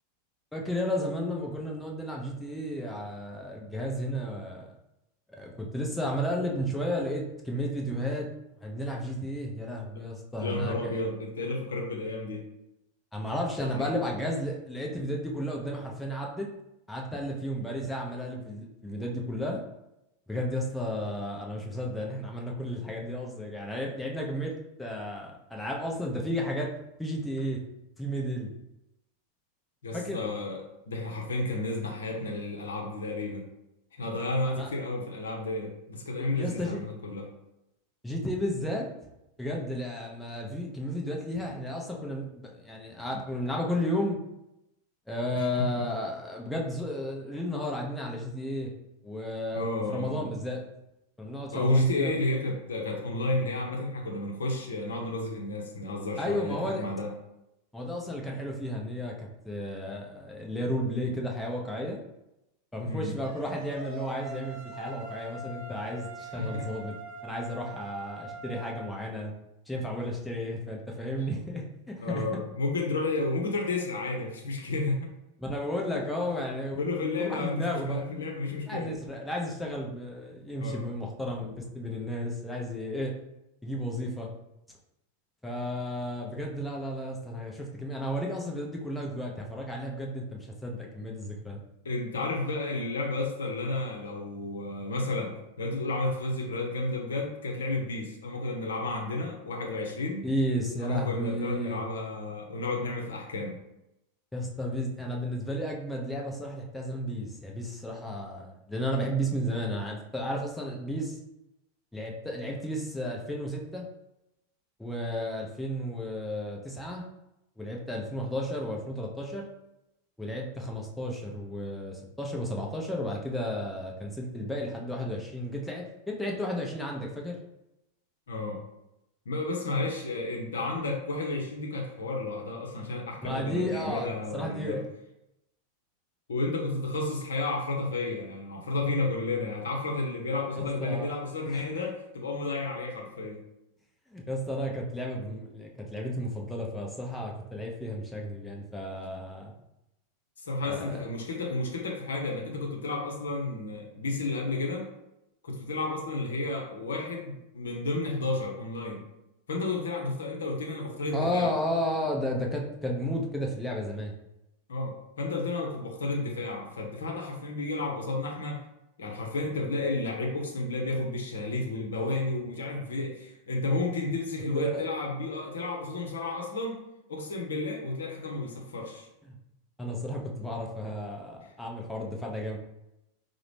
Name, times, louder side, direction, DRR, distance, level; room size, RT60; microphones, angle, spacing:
voice 1, 0.5-4.7 5.3-8.3 8.6-11.0 13.1-16.5 16.9-19.6 20.3-26.7 27.0-27.6 28.0-28.5 29.9-30.2 34.5-34.7 36.2-36.9 38.0-38.9 39.4-44.2 45.1-48.7 49.0-50.6 51.2-52.1 56.2-56.9 57.7-62.0 62.7-67.0 67.2-69.3 69.7-72.2 75.4-78.1 78.7-83.2 83.6-84.3 85.4-91.6 100.2-101.8 104.3-111.2 111.9-113.9 114.8-117.0 117.6-119.5 120.2-127.4 133.2-134.1 134.3-134.9 140.5-141.1 141.5-141.7 144.1-149.5 150.6-151.0 161.1-164.1 174.5-174.9 179.3-179.4 179.8-182.6, equal, 5° left, -1 dB, 0.7 m, -33 dB
voice 2, 10.4-12.4 13.6-13.9 29.8-33.5 33.9-37.3 45.3-45.8 49.5-50.2 51.5-57.1 62.8-63.2 66.4-66.7 72.0-75.1 76.8-78.9 80.6-80.8 91.8-100.2 100.8-103.6 128.3-128.6 129.3-134.8 136.3-143.4 150.4-154.9 155.4-159.0 159.5-161.5 164.7-168.6 169.0-176.8 177.1-179.1 181.4-181.5, left 2 dB, 65° left, 1 dB, 0.7 m, -32 dB
sound 1, 63.2-69.0, right 3 dB, 30° right, 1.2 m, -42 dB
4.8 x 2.1 x 3.2 m, 0.87 s
figure-of-eight pair, 90°, 0 cm